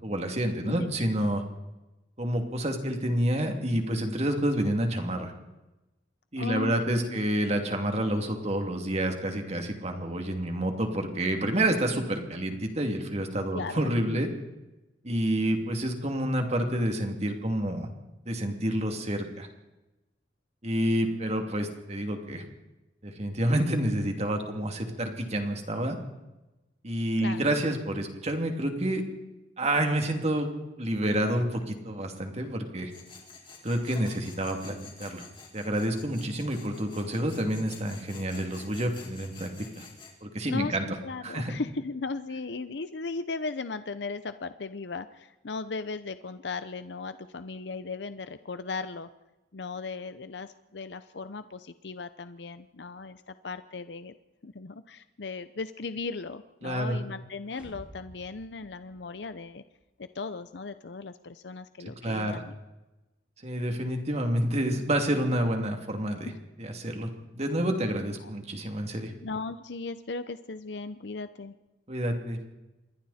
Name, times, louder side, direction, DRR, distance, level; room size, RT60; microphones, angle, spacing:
voice 1, 0.0-1.4 2.2-5.3 6.3-14.3 15.0-17.9 18.3-19.5 20.6-22.4 23.0-26.0 26.8-29.0 29.6-30.5 30.8-32.9 33.6-35.3 35.5-39.5 39.7-39.9 40.2-40.8 41.2-41.5 56.6-57.0 62.0-62.4 63.4-66.3 66.6-69.1 71.9-72.5, right 1 dB, 40° right, 4 dB, 2.8 m, -28 dB
voice 2, 6.4-7.1 13.5-13.9 27.2-27.5 40.5-40.8 41.0-49.1 49.5-54.1 54.4-59.6 60.0-62.6 66.2-66.4 68.2-68.3 69.2-71.6, left 4 dB, 75° left, 12 dB, 0.7 m, -37 dB
Tools, 32.9-40.1, left 4 dB, 30° left, 4.3 m, -49 dB
sound 1, 57.4-59.6, equal, 10° right, 4.6 m, -51 dB
27.5 x 22.0 x 4.3 m, 1.0 s
head